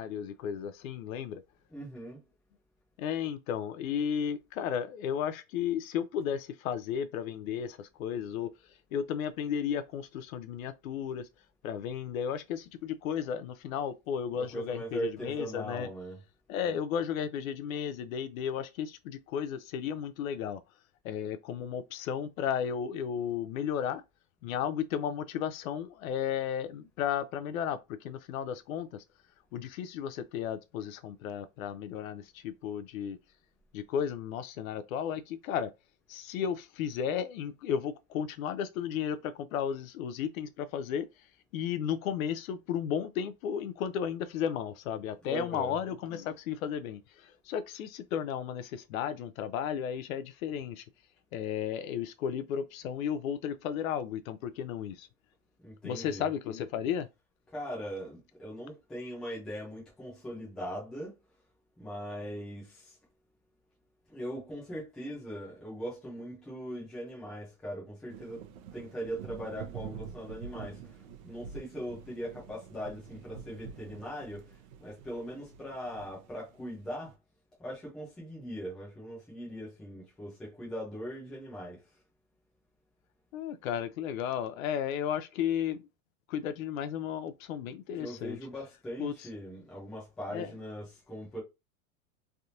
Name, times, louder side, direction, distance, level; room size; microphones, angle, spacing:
voice 1, 0.0-1.4 3.0-8.5 8.9-11.3 11.6-15.9 16.5-20.6 21.0-24.0 24.4-29.0 29.5-33.2 33.7-35.7 36.1-41.1 41.5-50.8 51.3-55.1 55.8-57.1 83.3-85.9 86.3-88.4 89.0-89.3 90.3-90.5, left 8 dB, 65° left, 0.6 m, -34 dB
voice 2, 1.7-2.2 14.3-16.2 45.2-45.8 55.6-56.3 57.5-61.2 61.8-63.0 64.1-68.4 68.7-77.1 77.6-81.9 87.9-91.4, equal, ahead, 0.4 m, -40 dB
Big Thunder Crashes, 68.1-77.1, right 7 dB, 65° right, 0.8 m, -47 dB
3.4 x 2.5 x 2.8 m
supercardioid pair, 170°, 44 cm